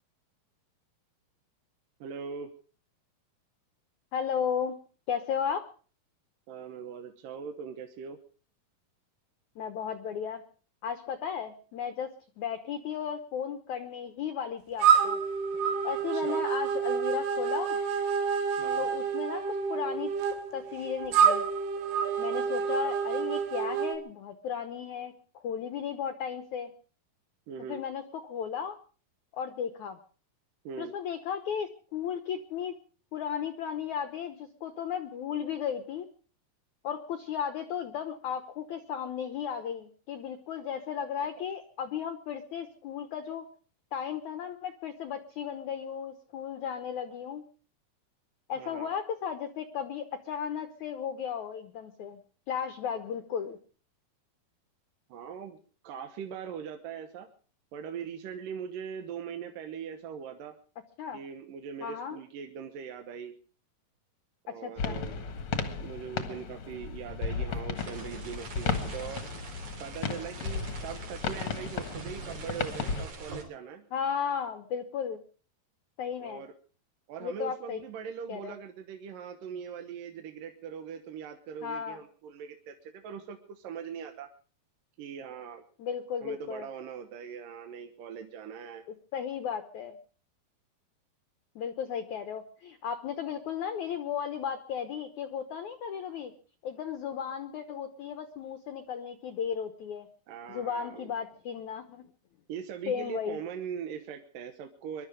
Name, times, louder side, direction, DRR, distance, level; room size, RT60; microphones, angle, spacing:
voice 1, 2.0-2.5 6.5-8.2 16.1-16.4 18.6-18.9 27.5-27.8 30.6-30.9 48.6-48.9 55.1-55.6 55.8-57.3 57.7-60.5 61.1-63.3 64.4-65.2 65.8-69.3 69.8-73.8 76.2-76.5 77.1-84.3 85.0-85.6 86.2-88.8 100.3-101.1 102.5-105.1, right 7 dB, 70° right, 6 dB, 2.5 m, -41 dB
voice 2, 4.1-4.8 5.1-5.7 9.6-10.4 10.8-15.2 15.8-17.8 18.8-20.1 20.5-21.5 22.2-26.7 27.7-28.8 29.3-30.0 30.8-32.7 33.1-36.1 36.8-43.5 43.9-47.5 48.5-52.2 52.5-53.6 61.0-61.2 61.8-62.2 64.5-65.0 73.9-75.2 76.0-76.4 77.2-77.8 78.3-78.6 81.6-82.0 85.8-86.7 89.1-89.9 91.6-96.3 96.6-100.1 100.5-102.1 102.9-103.4, left 7 dB, 70° left, 9 dB, 1.9 m, -35 dB
sound 1, 14.8-24.0, right 7 dB, 85° right, 3.5 m, -28 dB
fireworks small Montreal Canada, 64.8-73.0, left 5 dB, 50° left, 1.7 m, -35 dB
sound 2, 67.8-73.4, right 3 dB, 50° right, 4.7 m, -44 dB
23.5 x 12.0 x 5.1 m, 0.40 s
omnidirectional pair, 4.5 m